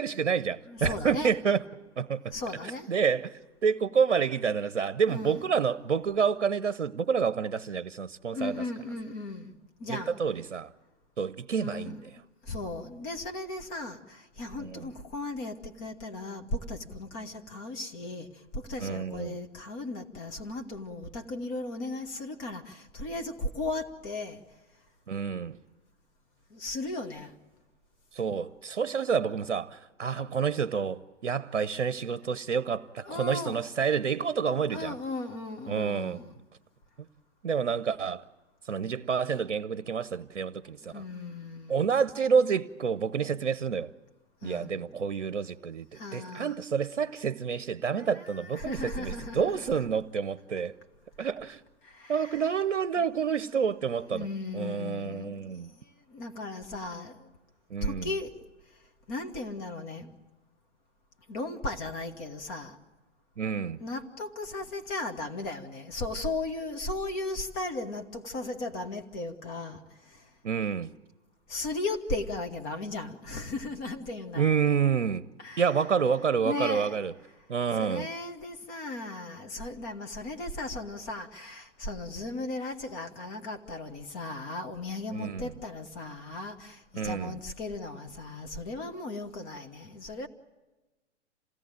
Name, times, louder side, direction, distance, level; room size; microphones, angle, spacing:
voice 1, 0.0-1.6 2.0-2.3 2.9-3.3 3.6-8.5 9.9-10.7 11.2-12.0 14.6-14.9 18.8-19.4 25.1-25.6 28.1-35.0 35.7-36.2 37.4-38.2 38.7-41.0 41.7-43.9 44.4-50.7 51.2-51.6 52.1-54.3 54.5-55.7 57.7-58.1 63.4-63.8 70.4-70.9 74.4-75.3 75.6-77.1 77.5-78.1 85.1-85.4 87.0-87.3, right 6 dB, 65° right, 0.8 m, -28 dB
voice 2, 0.7-1.4 2.3-2.9 5.1-5.5 8.3-10.2 11.5-24.4 26.5-27.3 33.0-33.6 34.7-36.3 40.8-41.8 44.4-45.0 45.9-46.6 47.9-49.8 51.8-52.5 53.0-53.1 53.5-53.8 54.1-55.8 56.1-57.3 57.8-58.3 59.1-60.1 61.3-62.8 63.8-70.3 71.5-74.5 75.4-75.8 76.4-76.9 77.7-90.3, left 2 dB, 25° left, 1.6 m, -36 dB
27.5 x 17.5 x 9.1 m
figure-of-eight pair, 115°, 36 cm